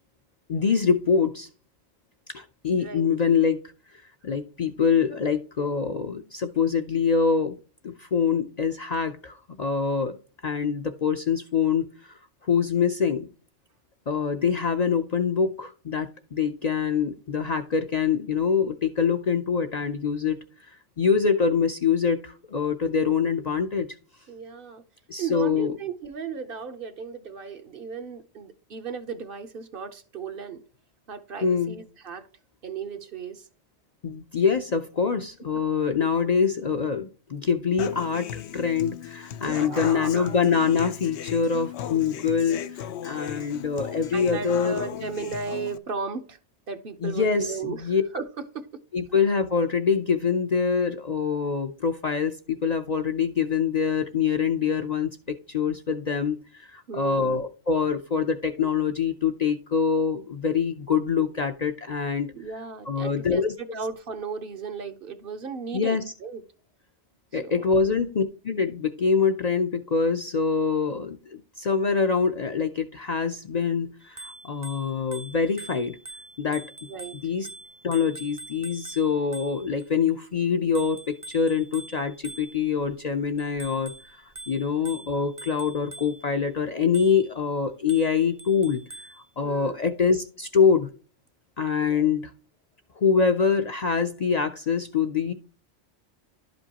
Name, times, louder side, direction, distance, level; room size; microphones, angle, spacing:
voice 1, 0.5-1.5 2.3-3.6 4.2-7.6 7.8-10.2 10.4-12.1 12.4-13.3 14.1-20.4 20.7-23.9 25.1-25.8 31.4-31.8 34.0-42.6 43.0-44.8 47.0-48.0 48.9-62.3 62.9-63.5 65.7-66.0 67.3-76.0 76.4-76.7 77.2-77.5 77.8-83.9 84.5-88.8 89.4-90.9 91.6-92.3 93.0-95.3, left 6 dB, 50° left, 0.5 m, -25 dB
voice 2, 2.7-3.1 24.3-24.8 25.2-30.6 31.1-32.3 32.6-33.5 39.3-40.4 44.1-46.4 46.7-48.7 56.9-57.4 62.3-66.4 67.4-67.7 76.8-77.2 89.4-89.8 91.8-92.1, right 5 dB, 55° right, 0.9 m, -35 dB
Human voice / Acoustic guitar, 37.8-45.8, left 10 dB, 75° left, 0.8 m, -37 dB
Bicycle bell, 74.0-79.9 80.7-82.8 83.4-86.4 86.9-87.4 87.9-89.2, right 2 dB, 25° right, 0.5 m, -44 dB
11.5 x 5.3 x 2.8 m
omnidirectional pair, 1.2 m